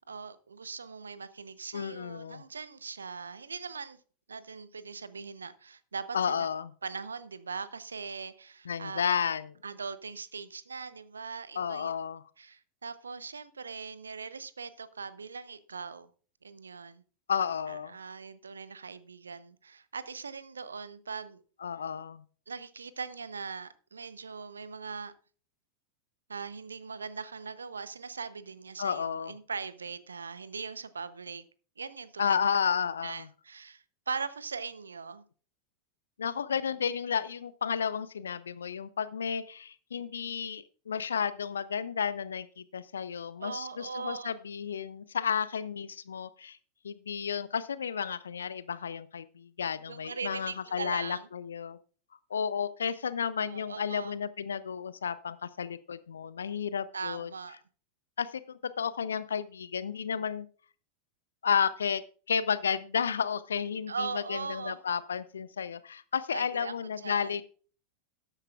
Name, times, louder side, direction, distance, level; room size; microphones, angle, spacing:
voice 1, 0.1-4.0 4.3-6.5 6.8-9.0 9.6-11.9 12.4-16.1 16.4-17.0 17.7-21.4 22.5-25.1 26.3-31.5 31.8-32.5 33.0-35.2 43.4-44.4 49.9-51.3 53.4-54.2 56.9-57.6 63.9-64.8 66.3-67.4, right 5 dB, 75° right, 0.7 m, -40 dB
voice 2, 1.7-2.4 6.1-6.7 8.7-9.6 11.6-12.2 17.3-18.0 21.6-22.2 28.8-29.4 32.2-33.3 36.2-46.6 46.8-51.8 52.3-57.3 58.2-60.5 61.4-62.0 62.3-67.4, left 7 dB, 70° left, 0.6 m, -32 dB
13.0 x 9.9 x 2.4 m
figure-of-eight pair, 90°, 0 cm